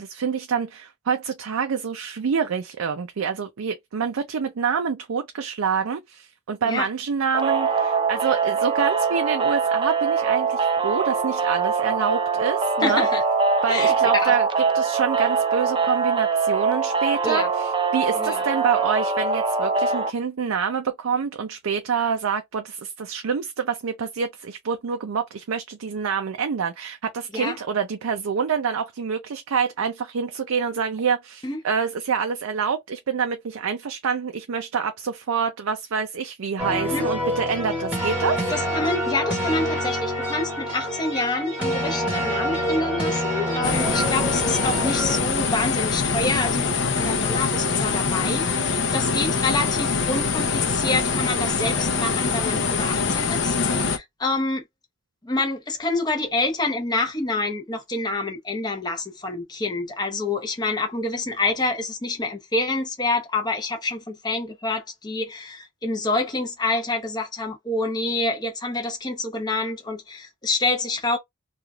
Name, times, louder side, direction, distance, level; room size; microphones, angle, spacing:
voice 1, 0.0-13.1 13.6-14.5 14.7-38.5, right 6 dB, 90° right, 0.5 m, -27 dB
sound 1, 7.3-20.1, right 5 dB, 25° right, 0.3 m, -23 dB
voice 2, 12.8-13.2 13.7-14.3 17.2-17.5 18.1-18.4 27.3-27.6 31.4-31.6 36.9-37.1 38.5-54.6 55.2-71.2, left 2 dB, 20° left, 0.7 m, -27 dB
sound 2, 36.6-45.2, equal, 5° right, 1.2 m, -26 dB
sound 3, 43.6-54.0, left 4 dB, 55° left, 0.6 m, -24 dB
3.1 x 2.4 x 2.3 m
head